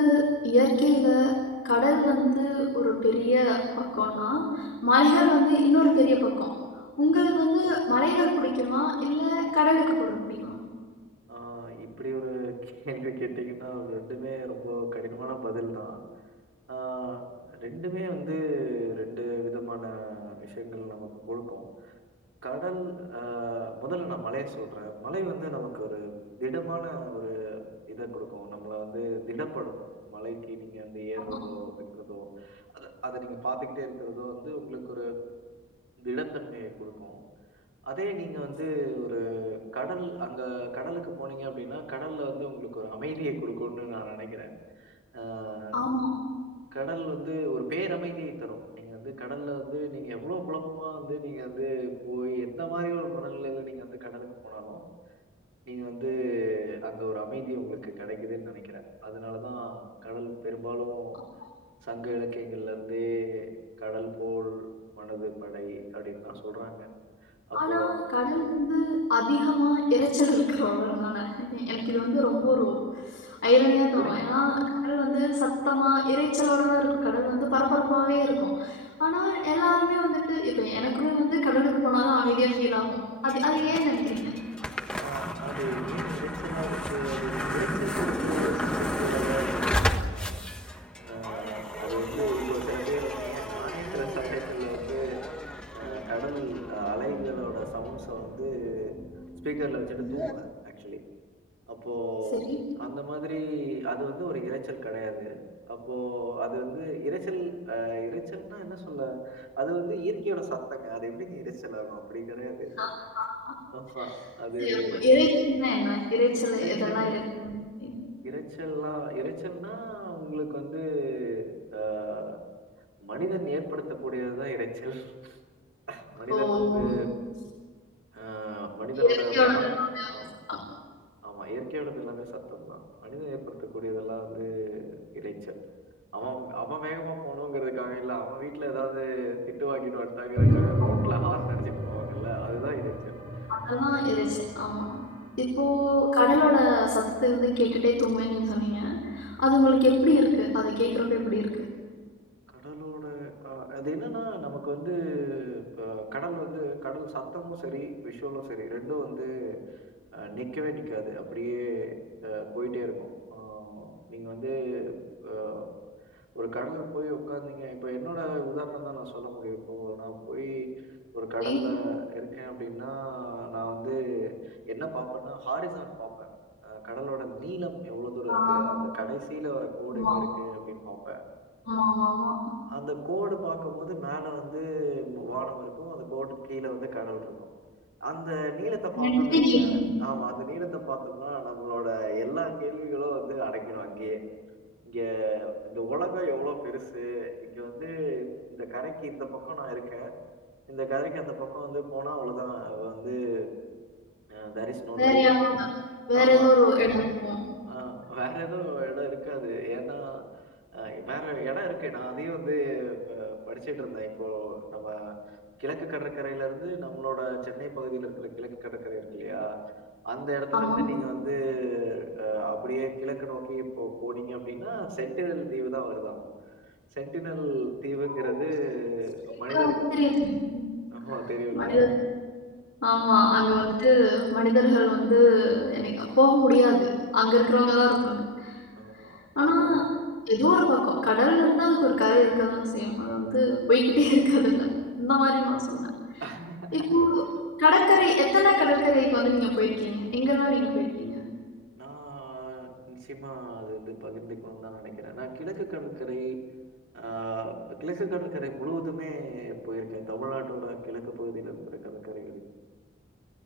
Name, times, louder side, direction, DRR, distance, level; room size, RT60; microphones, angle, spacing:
voice 1, 0.0-6.5 7.0-10.6 31.3-31.4 45.7-46.1 67.5-83.0 83.2-84.3 102.3-102.6 112.8-112.9 113.1-113.6 114.6-117.5 117.8-117.9 126.3-126.9 129.0-130.1 130.5-130.6 140.8-141.1 143.5-145.1 145.4-151.5 171.4-171.6 178.3-178.8 179.9-180.2 181.7-182.5 189.0-189.9 205.0-205.6 206.1-207.4 220.5-220.8 228.2-228.3 229.5-230.6 231.5-231.9 232.8-238.6 239.4-239.8 240.3-244.7 245.0-245.9 246.7-247.2 247.6-251.2, left 2 dB, 90° left, -3 dB, 4.6 m, -23 dB
voice 2, 11.3-16.0 16.7-21.6 22.4-35.2 36.0-37.2 37.8-44.5 44.8-45.8 46.7-54.8 55.7-61.2 61.8-63.5 63.8-64.7 65.0-66.9 67.5-68.0 71.9-72.0 74.0-74.1 83.4-83.7 85.0-95.2 95.7-98.9 99.4-101.0 101.7-102.5 102.8-112.7 113.7-115.0 116.5-117.1 118.2-122.4 123.0-125.4 125.9-127.1 128.1-129.7 130.1-130.3 131.2-135.5 136.1-143.2 145.2-145.7 149.3-149.4 152.5-159.6 160.1-165.0 165.2-165.7 166.4-170.7 171.1-176.3 176.6-181.2 182.7-187.5 188.0-194.2 194.8-200.1 200.7-203.5 204.3-205.3 206.1-206.5 207.7-210.2 210.7-215.1 215.6-219.6 220.0-226.2 227.0-229.9 230.9-231.8 232.9-233.1 237.3-237.5 238.8-239.7 244.1-244.2 246.2-246.7 247.9-248.0 251.8-256.4 256.9-262.4, right 1 dB, 85° right, 0 dB, 3.6 m, -34 dB
sound 1, 83.3-100.3, equal, 5° left, 1.4 m, -34 dB
sound 2, 140.4-145.0, equal, 30° right, 4.1 m, -28 dB
26.5 x 18.0 x 7.6 m, 1.5 s
head